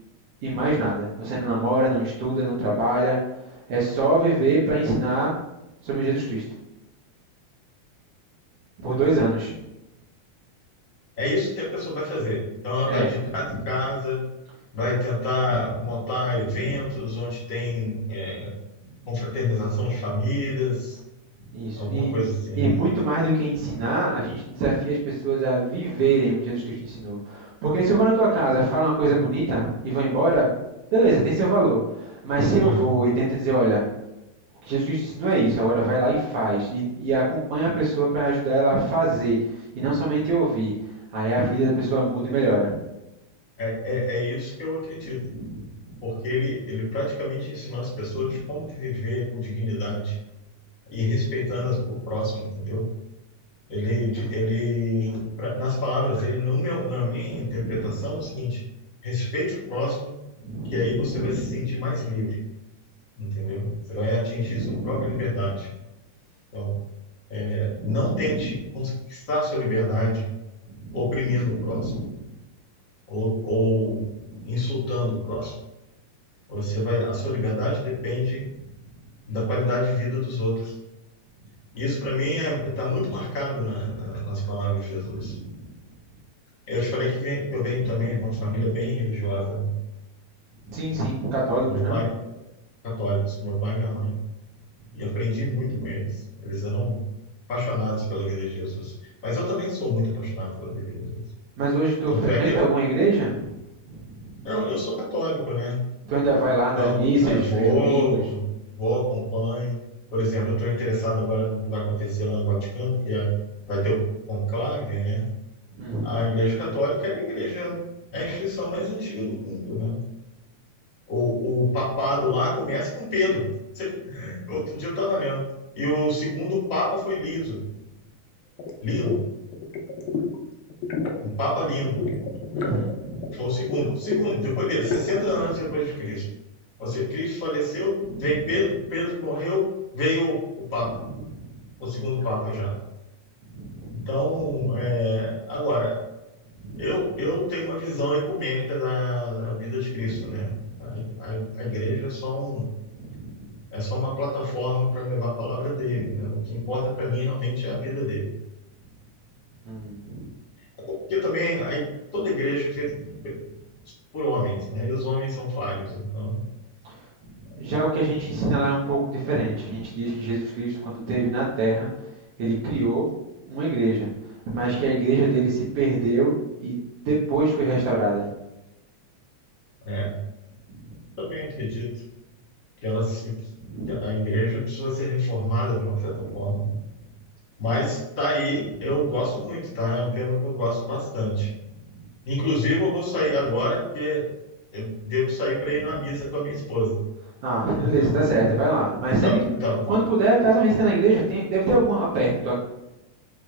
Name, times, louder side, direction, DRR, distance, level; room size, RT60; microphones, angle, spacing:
voice 1, 0.4-3.2 3.7-5.3 5.8-6.4 8.8-9.6 12.9-13.1 16.6-16.7 21.5-22.1 22.6-30.5 30.9-33.8 34.6-39.4 39.7-40.7 41.1-42.7 45.3-45.7 57.5-57.9 60.4-61.6 64.4-65.1 67.7-68.5 70.8-71.0 71.5-72.1 74.3-74.4 85.1-85.5 90.7-92.0 95.7-95.8 101.6-103.5 103.9-104.0 106.1-108.2 115.8-116.2 132.1-133.3 143.5-144.1 146.6-146.9 150.0-150.2 152.9-153.3 156.5-156.6 159.6-160.2 167.5-171.9 172.4-173.1 173.5-174.1 174.5-176.8 177.0-178.3 180.8-180.9 183.6-184.0 197.4-199.3 199.9-202.6, right 2 dB, 65° right, -7 dB, 1.7 m, -23 dB
voice 2, 11.2-14.2 14.7-18.5 19.1-21.0 21.7-22.8 32.6-32.9 43.6-45.2 46.0-50.2 50.9-52.9 53.7-58.6 59.0-60.1 60.7-62.4 63.2-65.7 66.5-66.8 67.3-70.3 70.9-71.9 73.1-74.0 74.5-75.5 76.5-78.4 79.3-80.7 81.7-85.3 86.7-89.7 91.7-92.4 92.8-94.2 94.9-97.0 97.5-98.9 99.2-101.2 102.1-102.6 104.4-105.8 106.8-109.8 110.1-113.3 113.7-115.3 116.0-117.8 118.1-120.0 121.1-123.5 123.7-127.6 128.8-129.2 131.2-132.1 133.3-136.3 136.8-139.7 139.9-140.9 141.8-142.8 143.9-146.0 146.8-152.7 153.7-158.3 161.1-162.9 163.2-163.4 164.1-166.4 179.8-180.2 181.2-182.0 182.8-183.4 183.9-186.8 187.6-191.5 192.3-194.2 194.7-197.0 197.8-198.1 199.2-199.8, left 1 dB, 40° left, -4 dB, 1.2 m, -27 dB
sound 1, 128.6-128.7 129.0-129.2 129.5-130.4 130.7-131.2 131.8-133.4 133.7-135.2, left 4 dB, 85° left, 2.1 m, -29 dB
6.2 x 2.9 x 2.4 m, 0.90 s
omnidirectional pair, 3.5 m